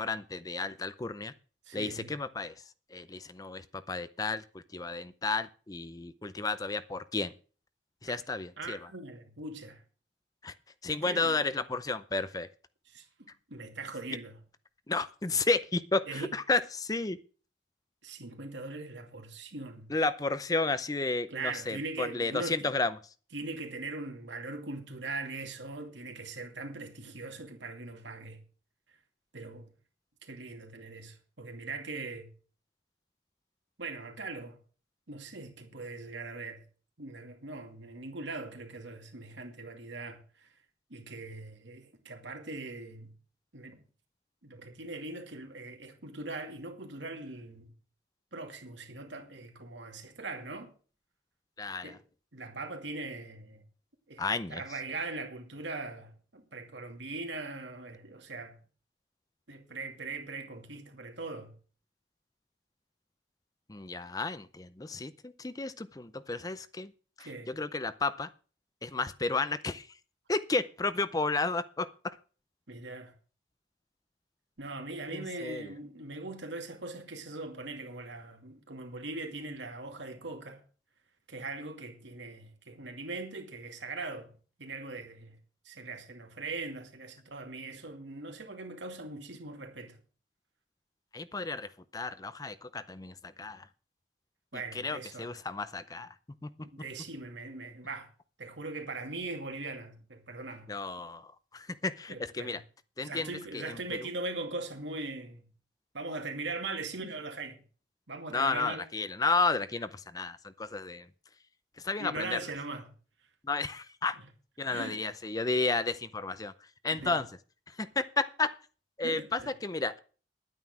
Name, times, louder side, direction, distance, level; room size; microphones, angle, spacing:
voice 1, 0.0-1.3 1.7-2.5 2.9-7.3 8.0-8.8 10.4-10.5 10.8-12.5 14.9-17.2 19.9-23.0 51.6-52.0 54.2-54.6 63.7-66.9 67.2-68.3 68.8-69.9 70.3-72.1 75.1-75.7 91.1-93.7 94.7-96.1 96.4-96.5 100.7-102.6 103.0-104.1 108.3-111.1 111.8-112.4 113.4-114.2 114.6-116.5 116.8-117.3 117.7-118.5 119.0-120.0, left 3 dB, 20° left, 0.5 m, -32 dB
voice 2, 1.7-2.1 8.6-9.8 11.1-11.4 12.9-13.1 13.5-14.4 16.1-16.3 18.0-19.9 21.3-22.7 23.3-28.4 28.9-29.0 29.3-29.7 30.2-32.3 33.8-34.6 35.1-36.6 37.0-40.5 40.9-43.1 43.5-43.8 44.4-47.7 48.3-50.7 51.8-52.0 52.3-53.6 54.1-54.2 54.5-58.6 59.5-61.5 67.2-67.5 72.7-73.1 74.6-80.6 81.3-84.3 84.6-85.4 85.6-90.0 94.5-95.4 96.6-98.1 98.4-100.7 102.1-102.6 103.0-105.5 105.9-107.6 108.1-108.8 112.0-112.9 114.7-115.0 116.9-117.2 119.0-119.5, right 3 dB, 80° right, 2.5 m, -41 dB
11.0 x 9.2 x 6.1 m
head